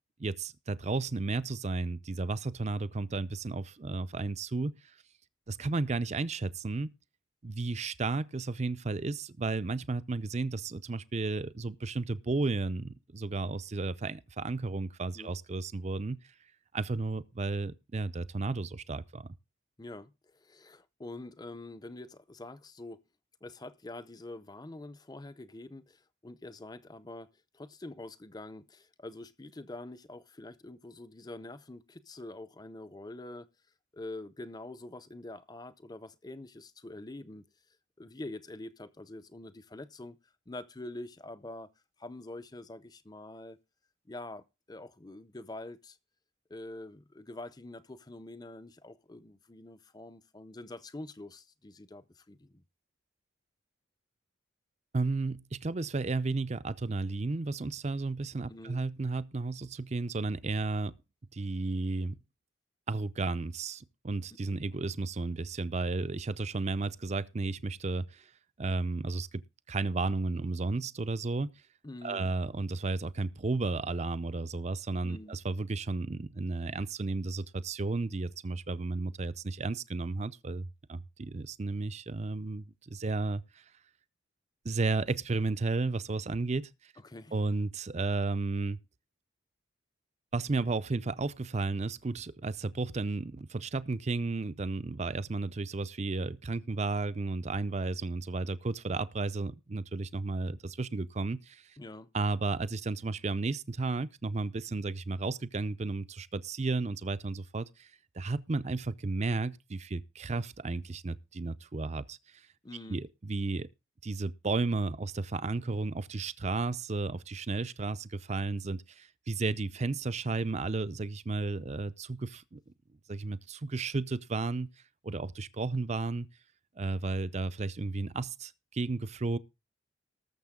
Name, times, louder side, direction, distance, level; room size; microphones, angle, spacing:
voice 1, 0.2-4.7 5.5-6.9 7.4-16.2 16.7-19.3 54.9-61.0 61.3-62.2 62.9-68.3 68.6-71.6 72.0-83.6 84.6-86.9 87.3-88.8 90.3-101.7 102.1-112.5 112.9-113.7 114.0-122.6 123.1-124.7 125.0-126.3 126.8-129.4, right 3 dB, 35° right, 0.5 m, -33 dB
voice 2, 19.8-23.0 23.4-33.5 33.9-37.4 38.0-40.2 40.5-41.7 42.0-43.6 44.1-46.0 46.5-52.6 58.5-58.8 64.5-64.6 71.8-72.3 75.0-75.4 87.0-87.3 101.8-102.1 112.6-113.0, left 2 dB, 20° left, 0.6 m, -45 dB
19.0 x 7.1 x 3.6 m
head